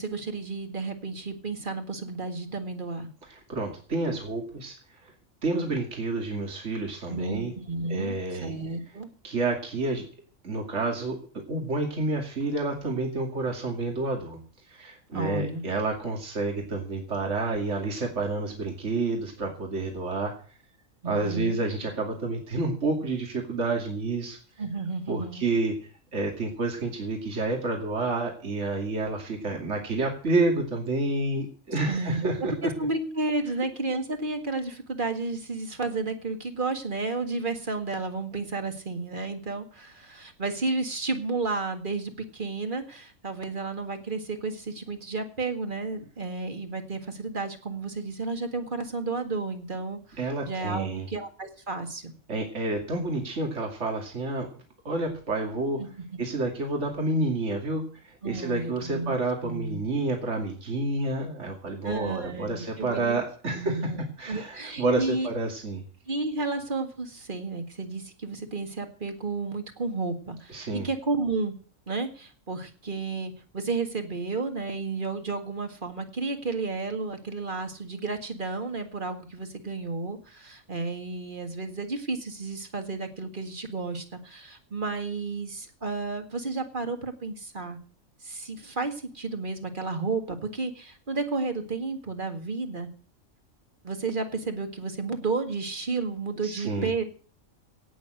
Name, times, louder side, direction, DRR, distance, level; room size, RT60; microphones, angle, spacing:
voice 1, 0.0-3.1 7.1-9.1 15.1-15.6 21.0-21.6 24.6-25.4 31.9-32.3 32.6-50.2 50.5-52.2 55.8-56.0 58.2-59.2 59.4-59.8 61.8-63.2 63.5-64.0 64.3-65.3 66.1-71.5 71.9-87.8 88.2-92.9 93.8-97.0, right 3 dB, 40° right, 7 dB, 2.0 m, -32 dB
voice 2, 3.5-4.7 5.0-5.1 5.4-7.5 7.9-8.5 9.2-10.0 10.4-11.2 11.5-14.4 14.7-20.3 21.0-24.4 25.1-25.7 26.1-32.5 50.2-51.1 52.3-54.5 54.8-55.8 56.2-65.8 70.5-70.9 96.4-96.9, right 2 dB, 60° right, 2 dB, 2.8 m, -29 dB
17.5 x 6.6 x 7.8 m, 0.41 s
omnidirectional pair, 1.4 m